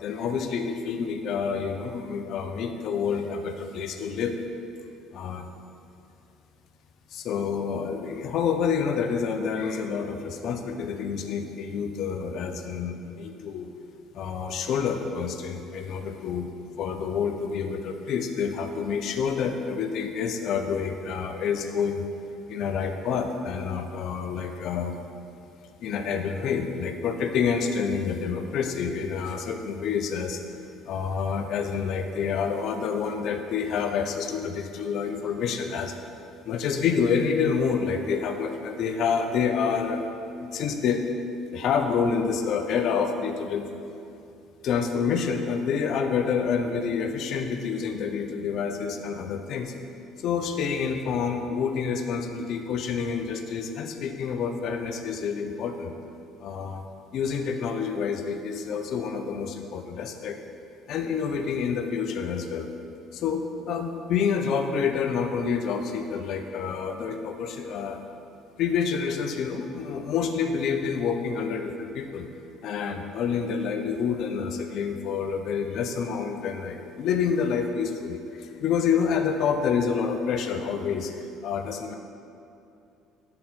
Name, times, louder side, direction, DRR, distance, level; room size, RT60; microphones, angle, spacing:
voice 1, 0.0-4.4 5.1-5.5 7.1-13.7 14.1-22.0 22.5-25.0 25.8-30.4 30.9-36.0 36.5-40.1 40.5-41.0 41.5-43.7 44.6-49.7 50.2-56.0 56.4-56.8 57.1-60.4 60.9-62.7 63.1-68.0 68.6-72.3 72.6-81.1 81.4-81.9, left 6 dB, 60° left, 6 dB, 0.6 m, -28 dB
5.6 x 4.5 x 5.6 m, 2.7 s
hypercardioid pair, 65°, 0 cm